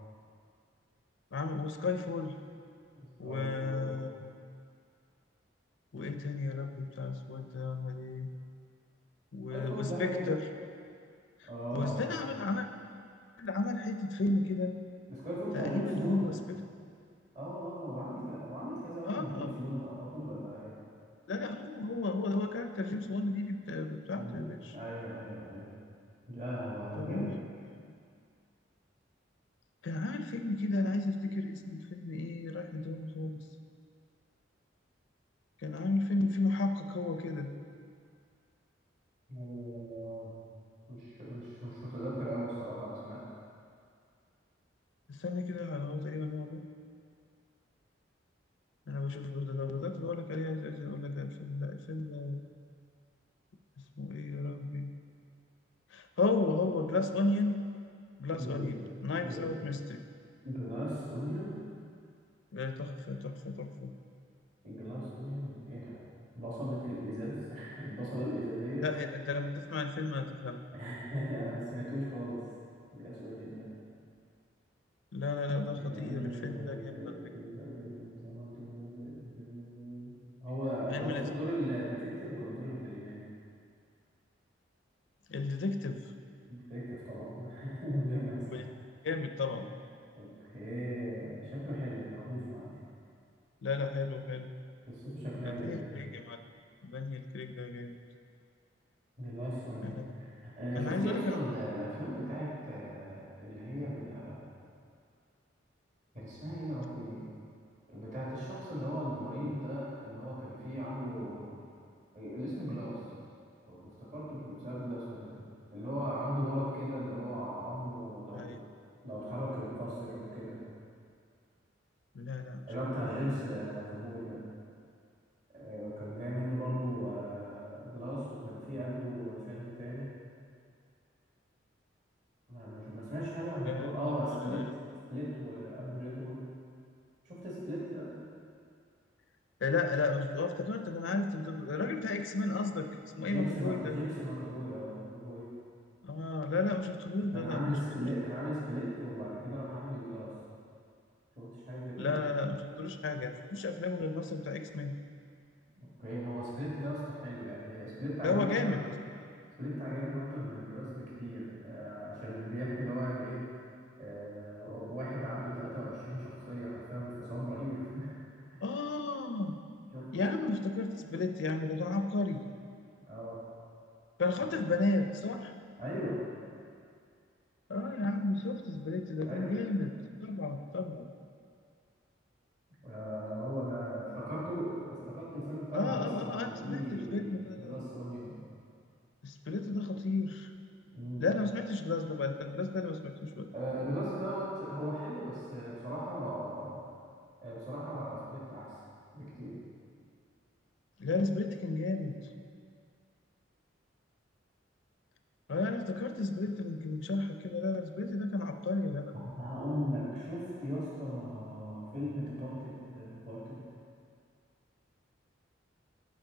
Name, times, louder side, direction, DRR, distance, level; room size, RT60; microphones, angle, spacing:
voice 1, 1.3-2.3 3.2-4.4 5.9-8.3 9.3-10.4 11.4-12.7 13.4-14.7 15.5-16.4 19.1-19.5 21.3-24.8 27.0-27.4 27.7-27.9 29.8-33.4 35.6-37.5 45.1-46.6 48.9-52.4 54.0-54.9 55.9-57.6 58.2-60.0 62.5-63.9 68.8-70.6 75.1-77.2 80.9-81.3 85.3-86.0 88.5-88.6 89.0-89.7 93.6-94.5 95.4-96.4 96.8-98.0 99.8-100.1 100.8-101.4 118.3-118.6 122.1-122.7 133.7-133.9 134.4-134.6 139.6-142.9 143.2-144.0 146.0-148.1 152.0-154.9 158.2-158.8 168.6-169.6 170.1-172.4 174.2-175.5 177.7-179.9 180.2-181.1 185.7-187.8 189.2-190.5 191.2-193.5 201.0-202.2 205.5-209.1, left 3 dB, 75° left, 7 dB, 0.5 m, -34 dB
voice 2, 2.9-4.0 9.5-10.3 11.5-12.1 15.1-16.3 17.3-20.7 24.1-25.7 26.3-27.4 39.3-40.3 40.9-43.2 58.4-58.7 59.2-59.4 60.4-61.6 64.6-66.0 66.3-69.0 70.7-72.4 72.9-73.7 75.7-83.3 86.5-88.6 90.2-92.7 94.9-95.9 99.2-104.5 106.1-107.3 107.9-111.6 112.1-113.0 113.7-115.4 115.7-118.5 119.0-120.6 122.7-124.4 125.6-130.1 132.5-134.6 135.1-136.4 137.3-138.1 143.2-145.5 147.3-150.3 151.4-152.2 155.8-158.8 159.6-163.4 164.0-168.1 168.5-168.6 169.9-170.4 173.0-173.4 174.4-174.5 175.8-176.2 179.2-179.5 182.8-187.3 187.6-188.4 190.9-191.3 193.5-196.8 197.4-198.7 199.1-199.6 209.1-213.6, equal, 40° right, -8 dB, 1.9 m, -38 dB
11.5 x 5.1 x 3.9 m, 2.2 s
head